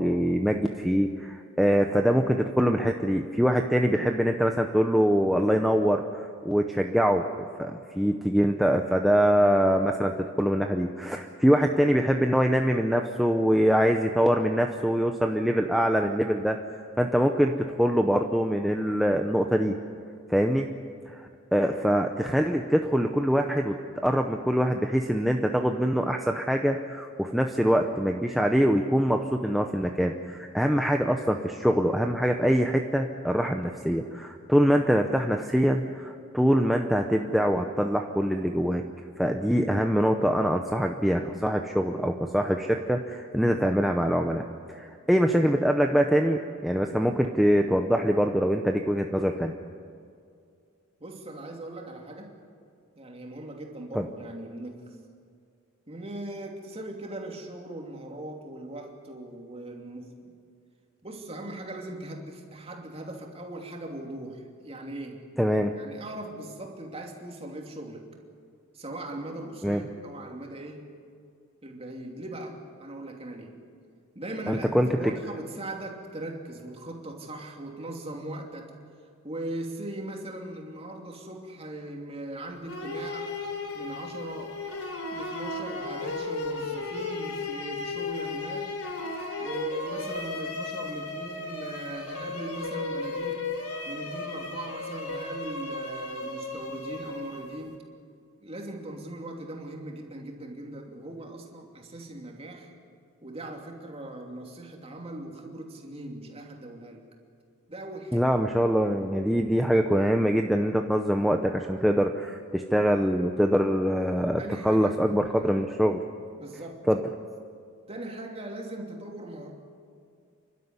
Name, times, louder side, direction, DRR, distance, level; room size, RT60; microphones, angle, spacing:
voice 1, 0.0-16.6 17.0-19.8 20.3-20.7 21.1-38.8 39.2-44.4 44.7-49.5 53.9-54.0 65.4-65.7 69.6-69.8 74.5-75.1 108.1-116.0 116.9-117.0, equal, ahead, 3 dB, 0.7 m, -24 dB
voice 2, 51.0-52.4 53.0-55.0 55.9-60.3 61.0-65.2 65.8-68.1 68.7-70.9 71.6-73.6 74.1-78.7 79.2-83.3 83.7-84.6 85.1-88.7 89.4-93.5 93.8-97.8 98.4-102.7 103.2-107.0 107.7-108.3 114.4-115.0 116.3-116.8 117.9-119.5, right 1 dB, 25° right, 1 dB, 2.8 m, -39 dB
violin in, 82.7-97.8, left 3 dB, 75° left, 3.1 m, -35 dB
29.5 x 12.5 x 9.7 m, 2.3 s
head